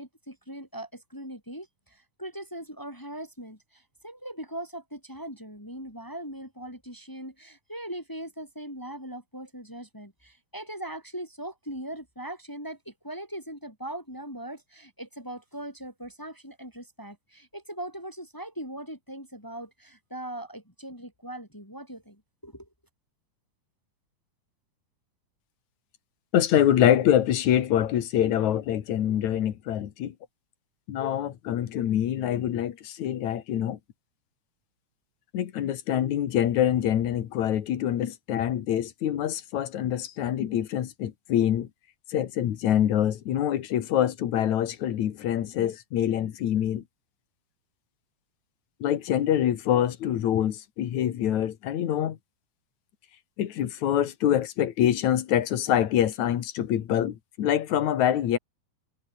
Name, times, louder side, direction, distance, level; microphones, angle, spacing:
voice 1, 0.0-22.7, right 1 dB, 5° left, 6.2 m, -40 dB
voice 2, 26.3-30.1 30.9-33.8 35.3-41.7 42.1-46.8 48.8-52.2 53.4-58.4, left 10 dB, 65° left, 2.8 m, -25 dB
omnidirectional pair, 3.7 m